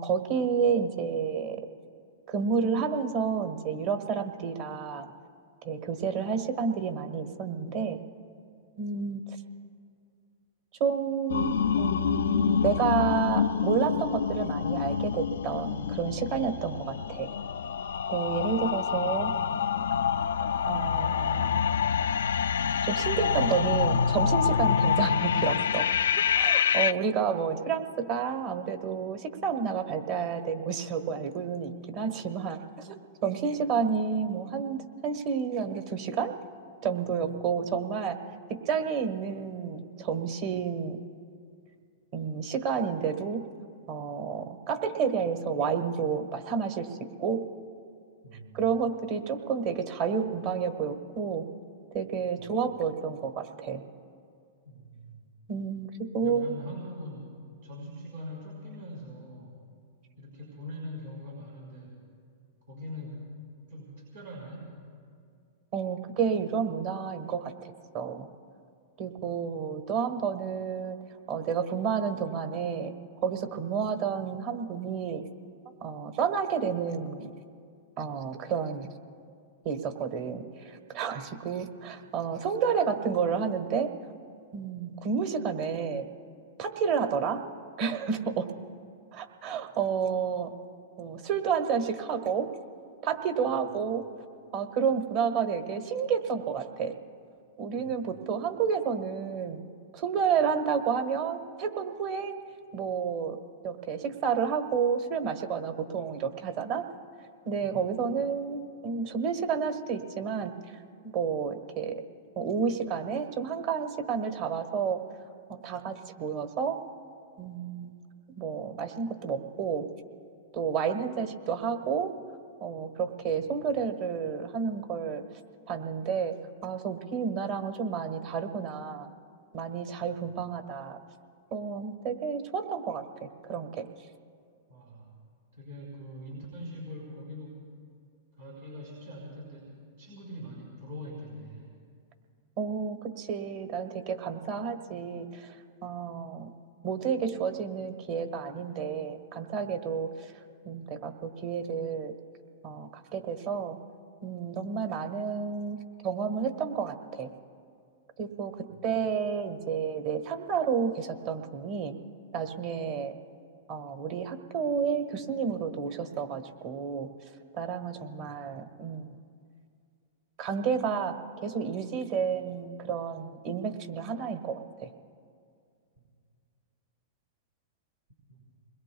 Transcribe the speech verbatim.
거기에 인제 근무를 하면서 인제 유럽 사람들이랑 이렇게 교제를 할 시간들이 많이 있었는데 음 좀 음 내가 몰랐던 것들을 많이 알게 됐던 그런 시간이었던 것 같아. 뭐 예를 들어서 어 좀 신기했던 거는 점심시간이 굉장히 길었어. 어 우리가 뭐 프랑스가 아무래도 식사 문화가 발달된 곳이라고 알고는 있긴 하지만 점심시간이 뭐 한 한 시간에서 두 시간 정도였고 정말 직장에 있는 점심 음 시간인데도 어 카페테리아에서 와인도 마 사 마실 수 있고 그런 것들이 쪼끔 되게 자유분방해 보였고 되게 좋아 보였던 것 같아. 음. 음 그리고 그러면 한국은 점심시간을 쫓기면서 이렇게 보내는 경우가 많은데 거기는 좀 특별하네? 어 그게 유럽 문화인 것 같았어. 그리고 또 한 번은 어 내가 근무하는 동안에 거기서 근무하던 한 분이 어 떠나게 되는 어 그런 게 있었거든. 그래 가지고 어 송별회 같은 거를 하는데 음 근무 시간에 파티를 하더라. 그래서 어 뭐 술도 한 잔씩 하고 파티도 하고 아 그런 문화가 되게 신기했던 것 같아. 우리는 보통 한국에서는 송별회를 한다고 하면 퇴근 후에 뭐 이렇게 식사를 하고 술을 마시거나 보통 이렇게 하잖아. 근데 거기서는 음 점심시간에 할 수도 있지만 뭐 이렇게 뭐 오후 시간에 좀 한가한 시간을 잡아서 어 다 같이 모여서 음 뭐 맛있는 것도 먹고 또 와인 한 잔씩도 하고 어 그렇게 송별회를 하는 걸 봤는데 '아 그래서 우리 문화랑은 좀 많이 다르구나. 많이 자유분방하다.' 어 되게 좋았던 것 같아 그런 게. 와 되게 그 인턴십을 거기로 가기가 쉽지 않을 텐데 친구들이 많이 부러워했겠네. 어 그치. 나는 되게 감사하지. 어 모두에게 주어지는 기회가 아닌데 감사하게도 음 내가 그 기회를 어 갖게 돼서 음 정말 많은 경험을 했던 것 같아. 그리고 그때 인제 내 상사로 계셨던 분이 나중에 어 우리 학교의 교수님으로도 오셨어 가지고 나랑은 정말 음 관계가 계속 유지된 그런 인맥 중에 하나인 것 같아.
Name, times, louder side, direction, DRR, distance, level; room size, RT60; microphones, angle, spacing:
voice 1, 0.0-1.7 2.3-5.1 5.6-8.0 8.8-9.4 10.8-17.3 18.1-19.3 20.7-21.6 22.8-25.9 26.3-36.4 36.8-38.2 38.5-41.0 42.1-43.4 43.9-47.5 48.5-51.5 51.9-53.9 55.5-56.5 65.7-68.3 69.0-71.0 71.3-72.9 73.2-75.3 75.8-77.3 78.0-78.9 79.6-83.9 84.5-86.1 86.6-87.4 87.8-88.5 89.1-90.5 91.0-92.5 93.0-94.1 94.5-97.0 97.6-99.6 99.9-102.4 102.7-103.4 103.6-106.9 107.4-110.6 111.0-112.0 112.3-115.0 115.5-116.8 117.4-117.9 118.4-119.9 120.5-122.2 122.6-125.2 125.7-129.1 129.5-131.0 131.5-133.9 142.6-145.6 145.8-146.5 146.8-150.3 150.6-152.1 152.6-153.8 154.2-155.8 156.0-157.3 158.2-162.0 162.3-163.2 163.7-167.1 167.5-169.2 170.4-174.9, right 6 dB, 50° right, 5 dB, 1.4 m, -30 dB
sound 1, 11.3-26.9, left 7 dB, 80° left, 0.3 m, -27 dB
voice 2, 48.2-48.6 52.4-52.5 54.7-55.3 56.2-57.3 57.6-59.6 60.2-62.0 62.7-63.3 63.7-64.7 97.8-98.1 107.6-107.8 123.5-123.7 130.3-130.4 134.7-135.1 135.5-137.7 138.4-141.7 158.7-158.9 168.2-168.4 178.3-178.4, left 1 dB, 85° right, -6 dB, 4.0 m, -42 dB
29.0 x 21.5 x 2.3 m, 2.3 s
hypercardioid pair, 110°, 0 cm